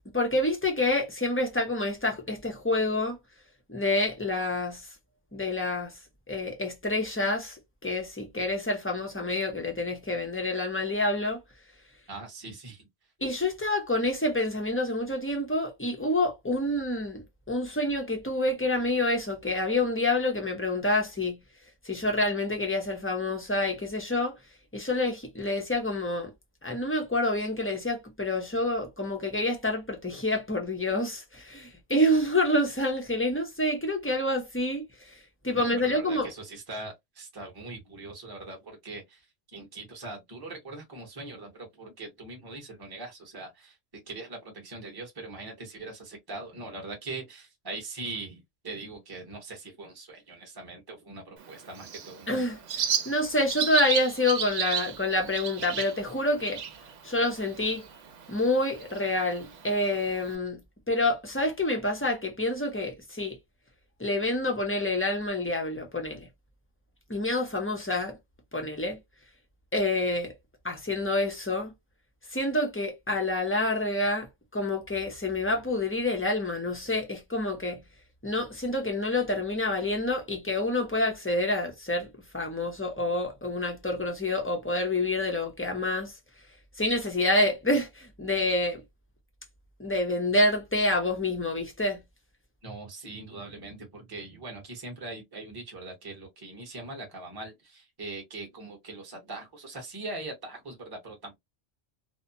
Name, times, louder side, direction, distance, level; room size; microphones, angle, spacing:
voice 1, 0.1-3.2 3.7-4.8 5.3-5.9 6.3-11.4 13.2-21.4 21.9-24.3 24.7-26.3 26.6-34.8 35.4-36.3 52.3-52.6 53.1-56.6 57.0-57.8 58.3-60.6 60.9-63.4 64.0-66.3 67.1-68.1 68.5-69.0 69.7-70.3 70.6-71.7 72.3-74.3 74.5-77.8 78.2-82.1 82.3-86.1 86.8-88.8 89.8-92.0, left 1 dB, 15° left, 0.5 m, -27 dB
voice 2, 12.1-12.8 35.5-39.3 39.5-52.3 92.6-101.4, right 2 dB, 20° right, 0.8 m, -41 dB
Bird, 51.4-60.3, right 7 dB, 80° right, 1.0 m, -35 dB
2.7 x 2.1 x 2.6 m
omnidirectional pair, 1.3 m